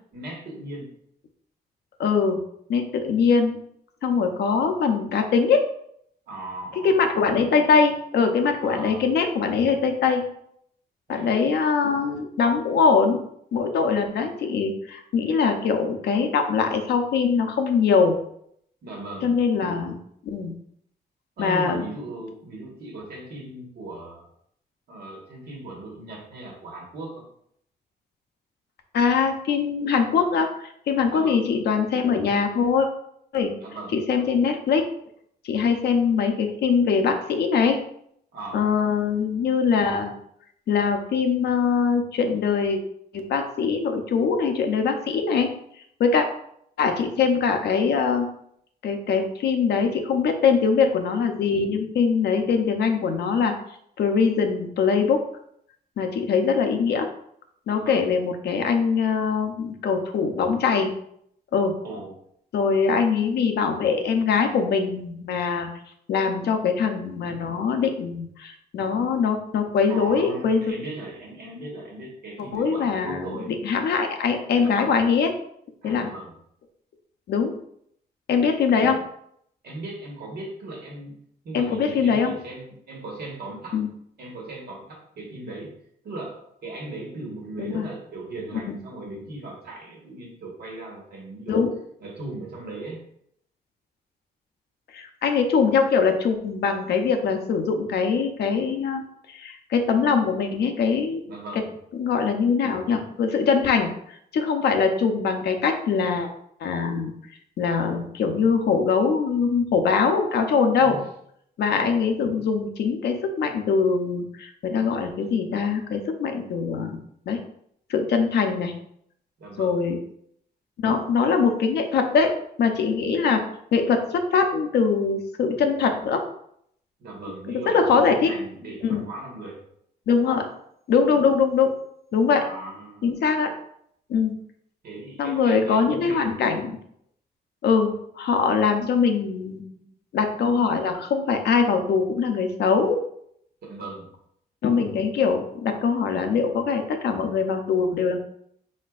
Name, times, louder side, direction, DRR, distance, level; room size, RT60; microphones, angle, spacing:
voice 1, 0.1-0.9 6.3-7.2 8.6-9.1 11.1-11.3 18.8-19.4 21.4-24.2 24.9-27.3 31.1-31.4 33.6-33.9 38.3-38.7 57.7-58.1 61.8-62.1 69.9-73.5 74.6-75.0 75.8-76.3 79.6-81.2 81.4-83.8 84.2-85.8 86.0-91.6 92.0-93.0 101.2-101.7 110.8-111.0 119.4-119.8 127.0-129.6 132.4-133.1 134.8-136.3 139.5-140.0 143.6-144.1, right 2 dB, 70° right, -1 dB, 1.5 m, -38 dB
voice 2, 2.0-2.4 2.7-3.6 4.0-5.6 6.8-10.2 11.1-13.2 13.5-18.2 19.2-20.0 20.3-20.5 21.4-21.8 28.9-32.9 33.3-33.5 33.9-34.9 35.4-37.8 38.5-40.1 40.7-42.8 43.1-45.5 46.0-46.3 46.8-48.3 48.8-53.5 54.0-55.2 56.0-57.1 57.7-60.9 61.5-61.7 62.5-65.7 66.1-70.6 72.5-75.3 75.8-76.1 77.3-77.5 78.3-79.0 81.5-82.3 83.7-83.9 87.6-87.9 88.7-88.8 91.5-91.7 94.9-99.0 99.3-101.2 101.9-106.3 106.6-107.1 107.6-111.0 111.6-117.0 117.3-117.4 117.9-118.7 119.6-120.0 120.8-122.3 122.6-123.4 123.7-126.2 127.5-128.3 128.8-129.0 130.1-130.5 130.9-131.7 132.1-132.4 133.0-133.5 134.1-134.3 135.2-136.8 137.6-139.6 140.1-143.0 144.6-148.2, left 5 dB, 90° left, 5 dB, 0.6 m, -22 dB
4.5 x 4.3 x 2.4 m, 0.70 s
wide cardioid pair, 140°, 17 cm